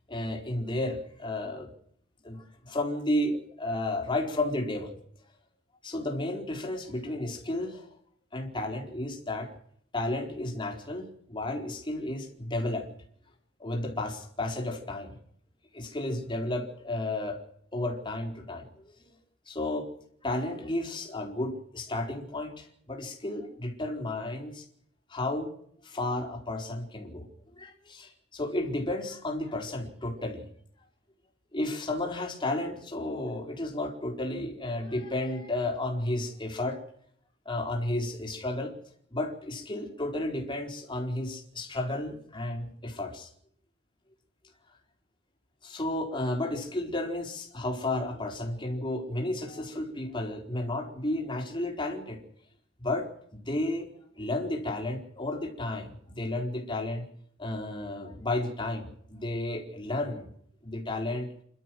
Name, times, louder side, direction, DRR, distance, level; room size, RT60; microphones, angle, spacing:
voice 1, 0.1-1.7 2.2-4.9 5.8-7.9 8.3-9.5 9.9-12.9 13.6-15.2 15.7-17.4 17.7-19.1 19.5-19.9 20.2-24.7 25.1-25.5 25.8-27.3 27.5-30.4 31.5-36.8 37.5-38.7 39.1-43.3 45.6-52.2 52.8-53.9 54.2-57.1 57.4-60.3 60.6-61.3, left 1 dB, 25° left, 1 dB, 4.3 m, -32 dB
28.0 x 12.5 x 7.8 m, 0.68 s
head